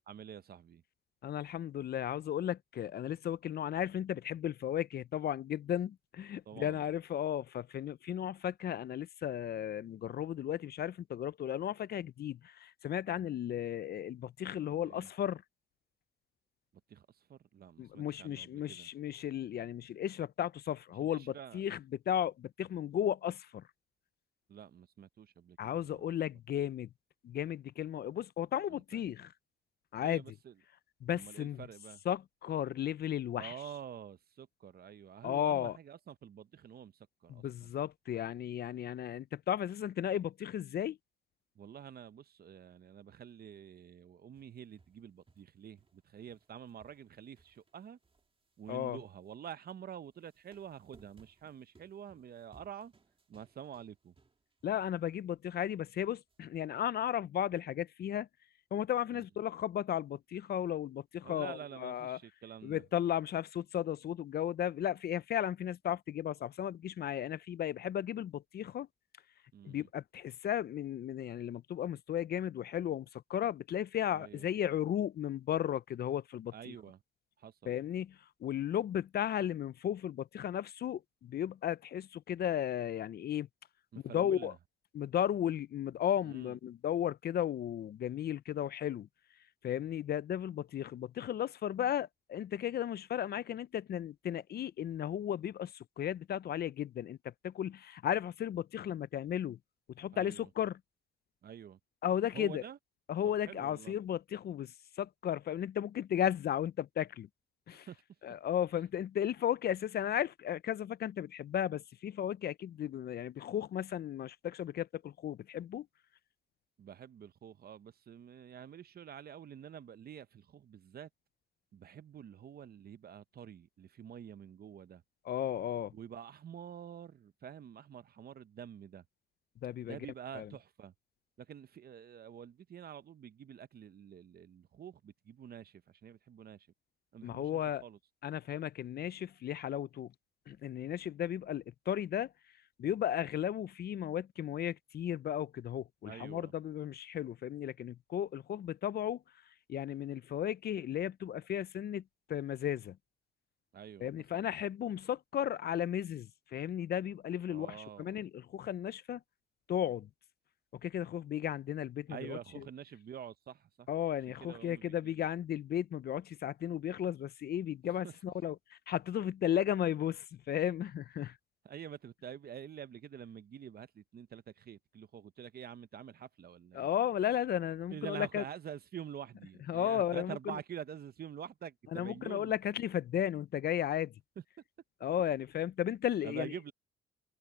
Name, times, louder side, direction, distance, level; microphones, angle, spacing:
voice 1, 0.1-0.8 6.5-6.9 14.7-15.1 16.9-18.9 21.0-21.6 24.5-26.2 28.7-29.0 30.0-30.5 31.1-32.0 33.3-37.7 41.6-48.0 48.6-52.9 53.3-54.1 59.1-59.2 61.2-62.8 69.5-69.9 74.1-74.5 76.5-77.0 77.4-77.8 83.9-84.6 86.2-86.6 100.1-100.5 101.4-101.8 102.3-102.8 103.2-103.9 107.7-108.0 116.8-121.1 121.7-125.0 125.9-129.0 129.8-130.9 131.4-136.7 137.1-138.0 146.0-146.5 153.7-154.4 157.5-158.3 162.1-163.9 164.4-165.3 168.0-168.2 171.6-176.9 177.9-182.6 184.4-184.5 186.2-186.7, right 9 dB, 50° right, 0.8 m, -48 dB
voice 2, 1.2-15.4 17.8-23.6 25.6-26.9 27.2-29.3 29.9-30.2 31.0-31.6 32.1-33.6 35.2-35.8 37.3-41.0 48.7-49.0 54.6-58.3 58.7-62.2 62.6-68.9 69.6-76.7 77.7-83.5 84.0-84.5 84.9-89.1 89.6-99.6 100.0-100.8 102.0-102.6 103.1-107.3 107.7-107.9 108.2-115.9 125.3-125.9 129.6-130.0 130.3-130.5 137.2-137.8 138.2-140.1 140.5-142.3 142.8-149.2 149.7-152.0 152.3-153.0 154.0-159.2 159.7-160.1 160.7-162.6 163.9-168.6 168.9-171.4 176.7-178.4 179.7-180.6 181.9-184.1 185.0-186.5, left 10 dB, 55° left, 0.5 m, -35 dB
sound 1, 44.3-46.0 46.3-49.4 50.1-54.8 55.1-55.2 56.3-56.4, right 4 dB, 25° right, 1.9 m, -66 dB
cardioid pair, 90°, 20 cm